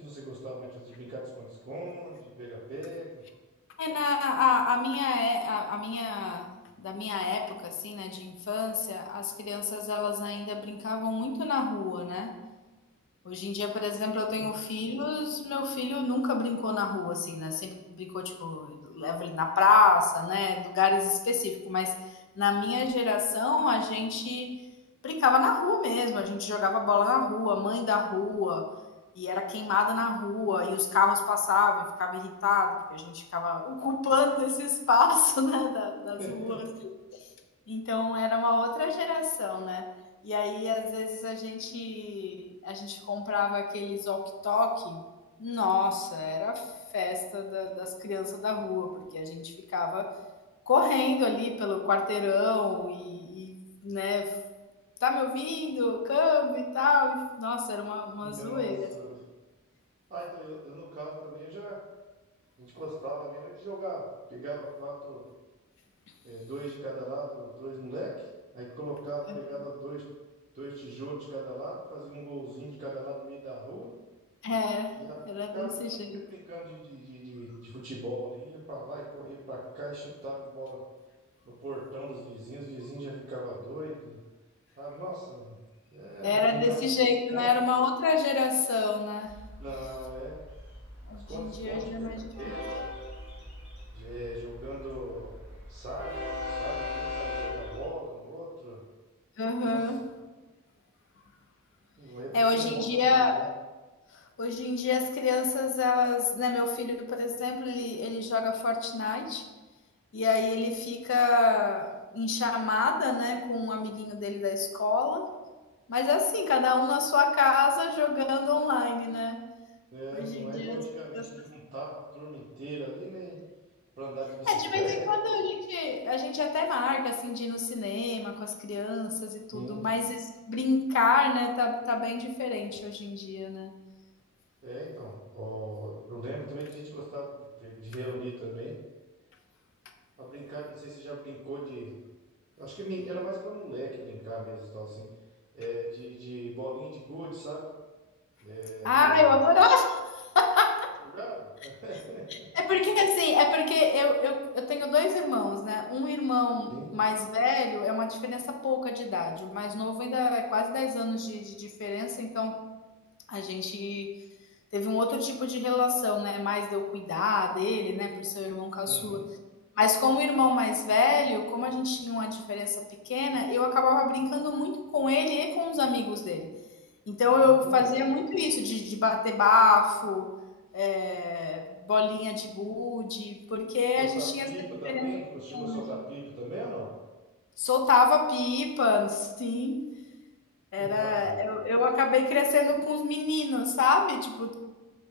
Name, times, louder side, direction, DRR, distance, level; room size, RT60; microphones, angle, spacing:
voice 1, 0.0-3.2 14.3-14.5 36.2-36.6 58.2-59.2 60.1-61.8 62.6-65.2 66.2-68.3 68.5-70.1 70.5-73.9 75.0-75.2 75.5-80.8 81.4-84.2 84.8-85.6 85.9-86.8 87.3-87.5 89.6-90.4 91.3-91.9 92.4-92.9 93.9-95.4 95.7-98.8 99.6-100.0 102.0-103.4 119.9-123.4 124.0-125.3 129.5-129.8 134.6-138.8 140.2-142.0 142.6-145.1 145.5-147.6 148.4-149.4 151.0-152.5 156.7-156.9 168.9-169.2 177.3-177.9 184.0-186.9 190.8-191.4, right 1 dB, 35° right, -7 dB, 0.5 m, -39 dB
voice 2, 3.8-6.5 6.8-12.3 13.3-21.9 22.4-24.5 25.0-28.6 29.2-36.7 37.7-39.8 40.2-45.0 45.4-46.6 46.9-50.1 50.7-53.6 53.8-54.3 55.0-58.9 74.4-74.9 75.3-76.2 86.2-89.3 91.1-92.3 99.4-100.0 102.3-103.5 104.4-109.4 110.1-115.3 115.9-119.4 120.1-120.8 121.1-121.2 124.5-130.2 130.5-133.7 148.8-150.0 150.4-150.9 152.5-162.5 163.3-164.1 164.7-169.2 169.8-172.8 173.1-176.5 177.1-180.3 180.7-184.5 184.9-185.1 185.5-185.8 187.6-189.9 190.7-194.5, left 4 dB, 60° left, 5 dB, 0.4 m, -27 dB
Train, 89.2-97.9, left 2 dB, 30° left, 0.8 m, -39 dB
3.0 x 2.7 x 3.4 m, 1.2 s
head